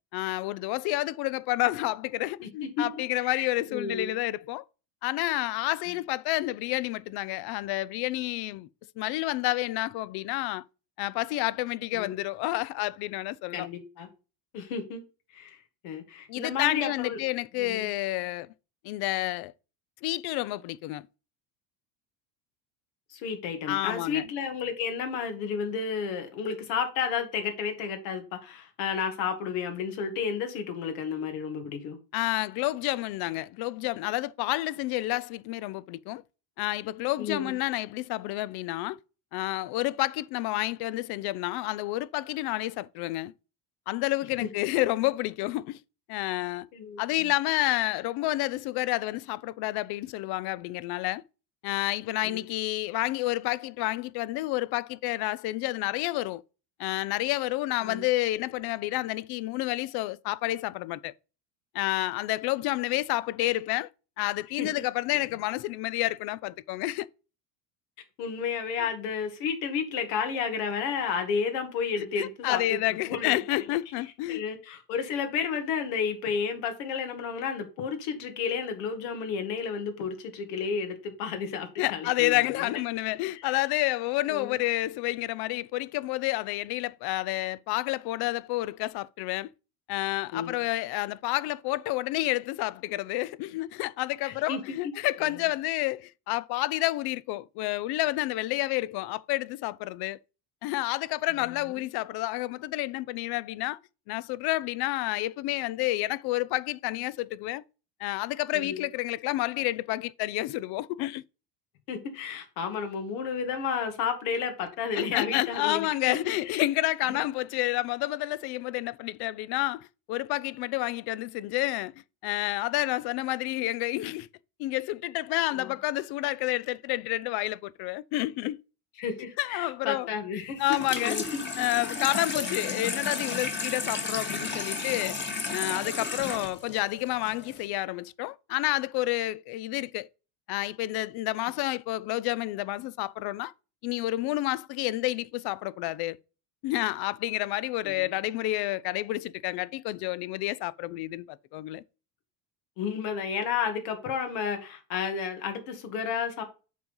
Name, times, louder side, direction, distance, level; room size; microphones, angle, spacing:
voice 1, 0.1-4.6 5.0-8.7 9.0-10.6 11.0-13.7 16.3-18.5 18.8-19.5 20.0-21.0 23.7-24.3 32.1-36.2 36.6-39.0 39.3-43.3 43.9-45.8 46.1-46.7 47.0-51.2 51.6-56.4 56.8-61.1 61.7-63.9 64.2-67.1 72.2-74.4 81.8-89.5 89.9-100.2 100.6-103.8 104.1-107.6 108.0-111.2 114.9-121.9 122.2-124.3 124.6-128.6 129.4-130.1 130.6-135.2 135.5-140.1 140.5-143.5 143.8-146.2 146.6-151.8, left 18 dB, 55° left, 0.5 m, -29 dB
voice 2, 3.1-4.1 11.9-12.2 13.5-14.1 14.5-15.0 15.3-15.6 15.8-17.2 17.6-17.9 23.1-32.0 37.2-37.5 46.7-47.0 52.2-52.4 57.8-58.0 64.6-64.7 68.2-72.8 73.1-73.4 74.3-82.8 84.3-84.6 90.3-90.6 94.2-94.8 95.2-95.3 101.4-101.5 108.5-108.8 111.9-116.5 117.1-117.2 125.5-125.6 129.0-130.6 131.0-131.4 152.8-156.4, left 6 dB, 80° left, 2.2 m, -32 dB
Water tap faucet / Sink (filling or washing), 130.6-137.6, left 4 dB, 20° left, 1.5 m, -33 dB
7.4 x 3.9 x 5.5 m
cardioid pair, 135°, 48 cm